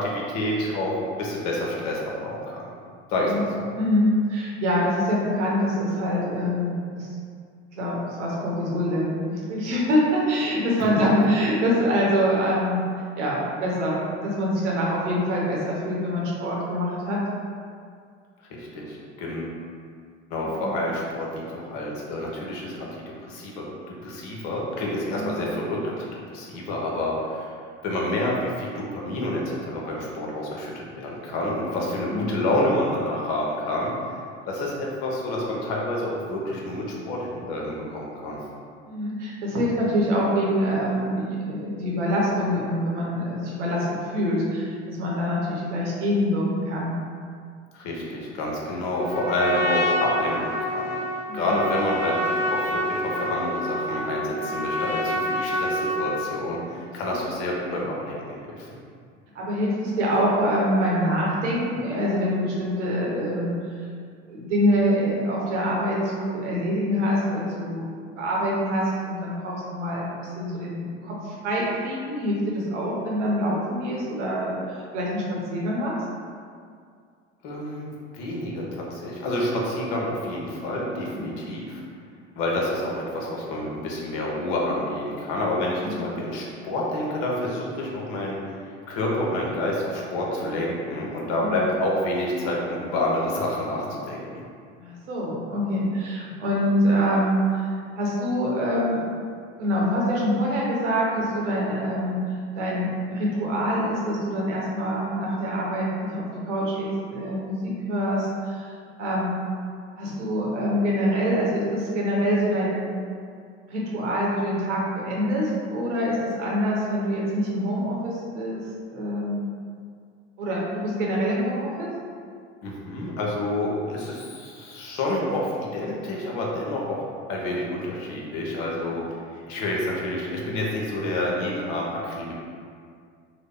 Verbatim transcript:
auch 'n bisschen besser Stress abbauen kann, sage ich mal Mhm, so. mhm. Ja, das ist ja bekannt, dass das halt, ähm, das ich glaube, das war's Cortisol senkt, richtig? Dass man dann dass also, ähm, ja, besser dass man sich danach auf jeden Fall besser fühlt, wenn man Sport gemacht hat. Richtig, genau, vor allem Sport dient auch als, äh, natürliches Antidepressiva Depressiva. Klingt jetzt erst mal sehr verrückt, Antidepressiva, aber wenn man merkt, wie viel Dopamin und et cetera beim Sport ausgeschüttet werden kann und was für 'ne gute Mhm. Laune man danach haben kann, das ist etwas so, das man teilweise auch wirklich nur mit Sport hin äh, hinbekommen kann. Mhm. Das hilft natürlich auch gegen, ähm, j äh, die Überlastung im wenn man, äh, sich überlastet fühlt, dass man da natürlich gleich gegenwirken kann. Richtig, ganz genau. Vor allem auch ablenken kann. Mhm. Grade wenn man halt den Kopf wirklich noch für andere Sachen einsetzen möchte als so für die Stresssituation, kann das auch sehr gut beim Ablenken helfen. Aber hilft es dir auch, ähm, beim Nachdenken? Also, wenn du bestimmte, ähm, Dinge, äh, auf der Arbeit zu erledigen hast oder zu bearbeiten hast und dann brauchst du mal 'n bisschen so den Kopf freikriegen. Hilft dir das auch, wenn dann laufen gehst oder vielleicht 'n Spaziergang machst? Ähm, weniger tatsächlich. Also, Spaziergang auf jeden Fall, definitiv, weil das ist auch etwas, was man mit 'n bisschen mehr Ruhe angehen kann. Aber wenn ich jetzt zum Mhm. Beispiel an Sport denke, da versuche ich auch meinen Körper und meinen Geist auf Sport zu lenken und da bleibt Mhm. auch wenig Zeit, um über andere Sachen nachzudenken. Ach so, okay. Und, ähm, hast du, ähm genau, du hast ja schon vorher gesagt, dass du dein, ähm dein Ritual ist, dass du dann erst mal nach der Arbeit dich auf die Couch legst, äh, Musik hörst. Ähm, hast du, ähm, generell also, ist das generell so dein Ritual, wie du den Tag beendest oder ist es anders, wenn du jetzt nicht im Homeoffice bist, ähm oder du bist generell im Homeoffice? Mhm, also, es ist schon oft identisch, aber dennoch auch ein wenig unterschiedlich. Also, ich höre jetzt natürlich ich bin jetzt nicht so der jeden Abend akribi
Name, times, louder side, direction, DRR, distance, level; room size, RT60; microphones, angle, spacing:
voice 1, 0.0-2.7 3.1-3.7 11.0-11.1 18.5-19.5 20.3-27.6 27.8-33.9 34.5-38.4 47.7-50.9 51.3-58.7 77.4-81.8 82.4-94.4 122.6-127.0 127.3-132.3, left 1 dB, 60° left, -3 dB, 0.8 m, -28 dB
voice 2, 3.8-7.2 7.7-12.8 13.2-14.0 14.2-17.2 20.4-20.7 25.1-25.4 32.1-32.3 38.9-47.0 51.3-51.5 57.1-57.2 59.3-63.5 64.3-75.9 81.1-81.3 85.8-86.0 91.4-91.6 94.8-97.7 98.0-99.0 99.6-102.2 102.6-108.7 109.0-109.3 110.0-112.8 113.7-118.6 118.9-119.4 120.4-121.9 128.9-129.0, equal, 80° right, -4 dB, 0.9 m, -25 dB
Trumpet, 49.0-56.3, equal, 5° right, 0.8 m, -27 dB
2.9 x 2.1 x 3.5 m, 2.2 s
hypercardioid pair, 70°, 35 cm